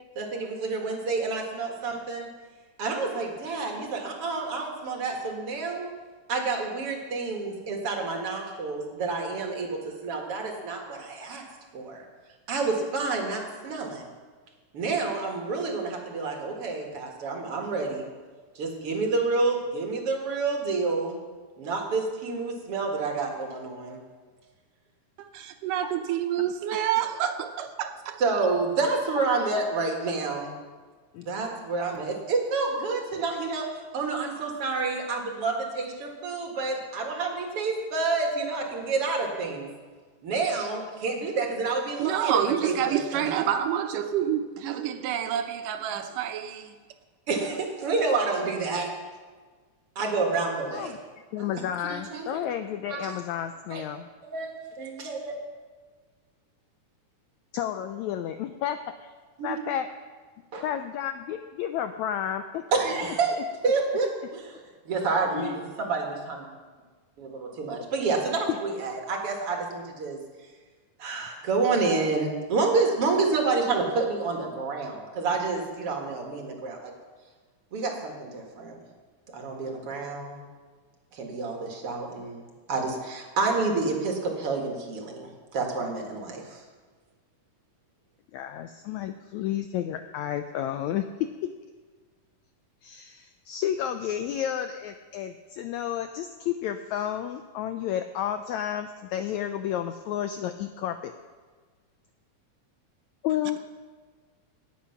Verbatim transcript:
I think it was like a Wednesday, and I smelled something. And I was like, Dad. He's like, uh-uh, I don't smell that. So now I got weird things inside of my nostrils that I am able to smell. That is not what I asked for. I was fine not smelling. Now I'm really going to have to be like, okay, Pastor, I'm, I'm ready. Just give me the real, give me the real deal. Not this Temu smell that I got going on. Not the Temu smell. So that's where I'm at right now. That's where I'm at. It felt good to not, you know, oh no, I'm so sorry. I would love to taste your food, but I don't have any taste buds. You know, I can get out of things. Now, can't do that because then I would be lying. No, you just gotta be straight up. I don't want your food. Have a good day. Love you. God bless. Bye. We know I don't do that. I go around the way. Amazon. Go ahead and get that Amazon smell. Total healing. Not that. Pastor John, give, give her Prime. Yes, I agree. Somebody was trying to do a little too much. But yeah, so that's what we had. I guess I just need to just go on in. Long as long as nobody's trying to put me on the ground. Because I just, you don't know, me in the ground. Like, we got something different. I don't be on the ground. Can't be all this shouting. I just, I need the Episcopalian healing. That's where I'm at in life. Guys, somebody please take her iPhone. She gonna get healed, and, and to know it, just keep your phone on you at all times. The hair gonna be on the floor. She gonna eat carpet. Well,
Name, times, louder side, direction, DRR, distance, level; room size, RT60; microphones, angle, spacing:
voice 1, 0.2-2.3 2.8-5.9 6.3-11.4 11.7-12.0 12.5-14.1 14.7-18.0 18.6-21.2 21.6-24.0 28.2-30.5 31.2-39.7 40.2-43.4 47.3-48.9 50.0-51.0 51.4-51.6 51.9-52.4 52.9-53.1 53.7-53.8 54.2-55.4 59.4-59.6 60.5-60.6 62.7-64.6 64.9-66.5 67.2-70.2 71.0-76.9 77.7-78.8 79.3-80.5 81.1-86.6, right 3 dB, 50° right, 1 dB, 2.4 m, -29 dB
voice 2, 25.2-28.2 42.0-46.7, right 10 dB, 80° right, 7 dB, 2.4 m, -28 dB
voice 3, 51.3-54.1 57.5-59.1 59.4-59.9 60.6-62.7 63.0-63.1 65.3-65.6 68.5-68.6 88.3-91.1 91.4-91.5 92.8-101.1 103.2-103.7, left 10 dB, 80° left, 8 dB, 1.6 m, -31 dB
18.0 x 8.6 x 5.8 m, 1.5 s
omnidirectional pair, 3.8 m